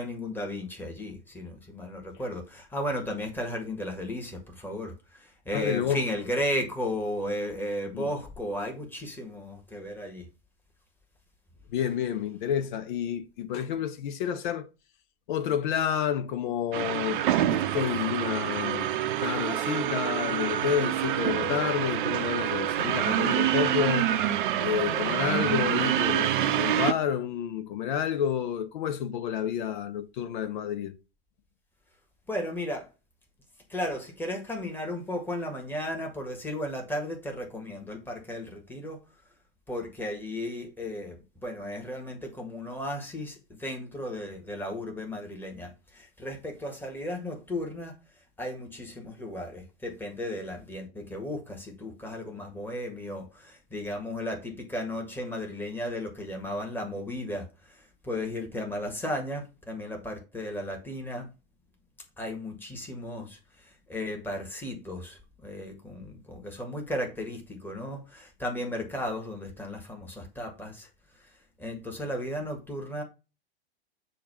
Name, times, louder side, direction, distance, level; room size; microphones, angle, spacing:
voice 1, 0.0-10.2 32.3-32.9 33.7-39.0 39.7-47.9 48.4-61.3 62.2-70.9 71.6-73.0, left 1 dB, 5° left, 1.7 m, -35 dB
voice 2, 5.5-6.2 7.9-8.1 11.7-14.7 15.3-17.2 17.5-19.0 19.2-24.2 24.6-30.9, left 9 dB, 55° left, 0.9 m, -30 dB
sound 1, 16.7-26.9, right 11 dB, 55° right, 0.6 m, -27 dB
6.7 x 2.6 x 5.5 m
figure-of-eight pair, 90°, 30 cm